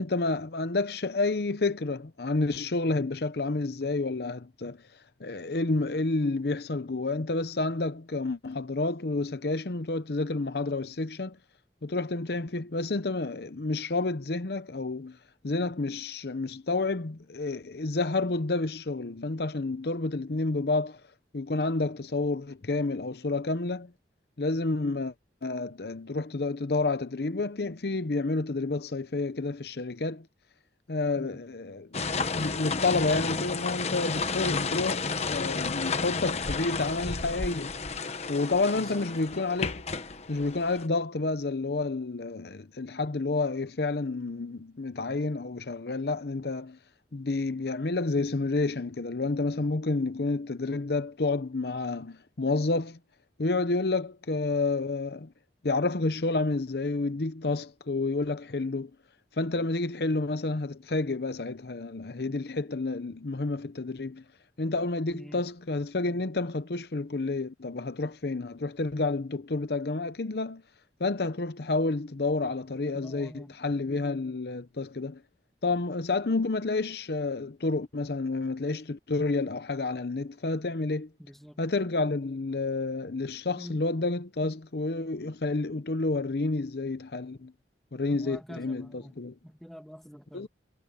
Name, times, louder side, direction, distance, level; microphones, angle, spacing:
voice 1, 0.0-4.8 5.2-11.4 11.8-15.2 15.4-21.0 21.3-23.9 24.4-25.1 25.4-30.3 30.9-31.9 32.3-37.8 38.3-39.8 40.3-46.8 47.1-53.0 53.4-55.3 55.6-58.9 59.4-64.2 64.6-70.6 71.0-75.2 75.6-81.1 81.6-87.5 87.9-88.9 89.2-89.3 90.3-90.5, left 3 dB, 65° left, 0.8 m, -29 dB
sound 1, 31.9-40.9, left 4 dB, 40° left, 1.1 m, -32 dB
voice 2, 38.7-39.1 65.1-65.5 72.9-73.6 81.2-81.6 83.6-83.9 88.1-90.5, equal, ahead, 1.8 m, -46 dB
head